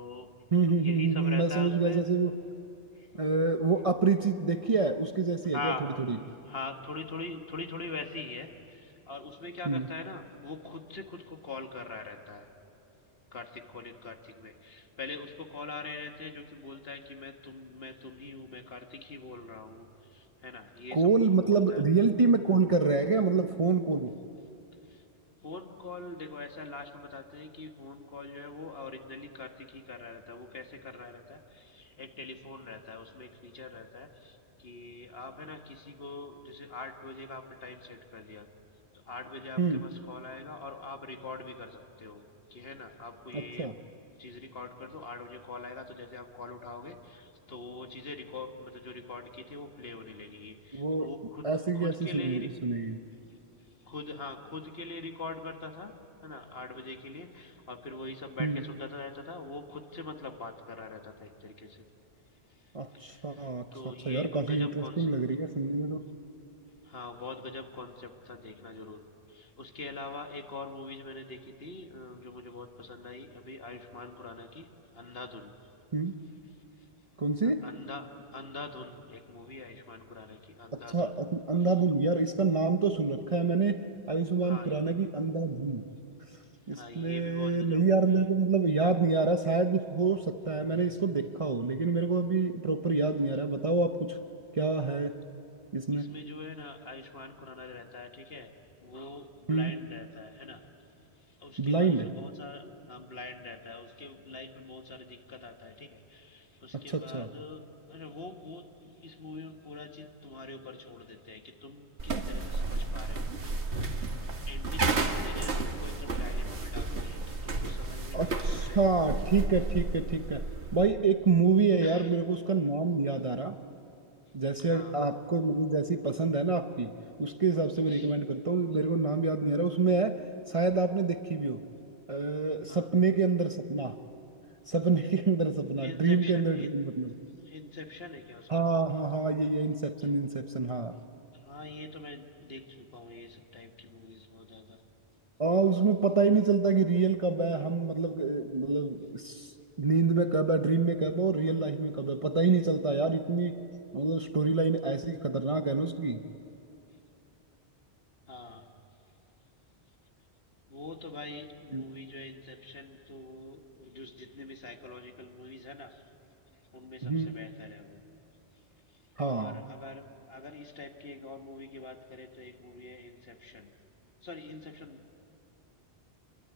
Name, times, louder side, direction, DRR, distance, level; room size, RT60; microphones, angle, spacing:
voice 1, 0.0-0.3 0.7-2.0 3.0-3.1 5.5-6.0 6.4-12.5 13.3-21.1 21.4-21.8 24.9-25.0 25.4-38.5 38.9-42.2 42.5-43.7 44.2-51.5 51.7-52.5 53.8-55.9 56.2-61.9 62.5-65.1 66.8-69.0 69.3-74.7 74.9-75.6 77.4-81.1 81.6-81.7 84.4-85.0 86.7-88.3 95.9-98.5 98.8-100.7 101.2-119.1 121.8-122.1 124.6-125.0 127.9-128.2 132.7-132.9 135.8-136.8 137.4-138.8 140.0-140.1 141.3-144.8 158.3-158.7 160.7-166.0 166.7-168.0 168.9-173.7 174.2-175.2, left 3 dB, 60° left, 5 dB, 1.8 m, -44 dB
voice 2, 0.5-2.3 3.2-5.7 6.1-6.2 9.7-9.9 20.9-24.2 39.6-39.8 43.3-43.7 50.7-51.1 51.4-53.0 58.4-58.6 62.7-63.6 64.1-66.0 75.9-76.1 77.2-77.7 80.7-85.8 86.7-94.2 94.5-95.2 95.7-96.1 99.5-99.7 101.6-102.1 106.7-107.3 118.1-120.5 120.7-123.6 124.3-126.9 127.2-131.6 132.1-134.0 134.7-137.1 138.5-141.0 145.4-149.5 149.8-153.6 153.9-156.2 161.7-161.8 167.0-167.3 169.2-169.5, right 4 dB, 35° right, 8 dB, 0.8 m, -27 dB
sound 1, 112.0-120.9, right 3 dB, 80° right, 2.0 m, -32 dB
27.5 x 22.0 x 9.4 m, 3.0 s
omnidirectional pair, 1.1 m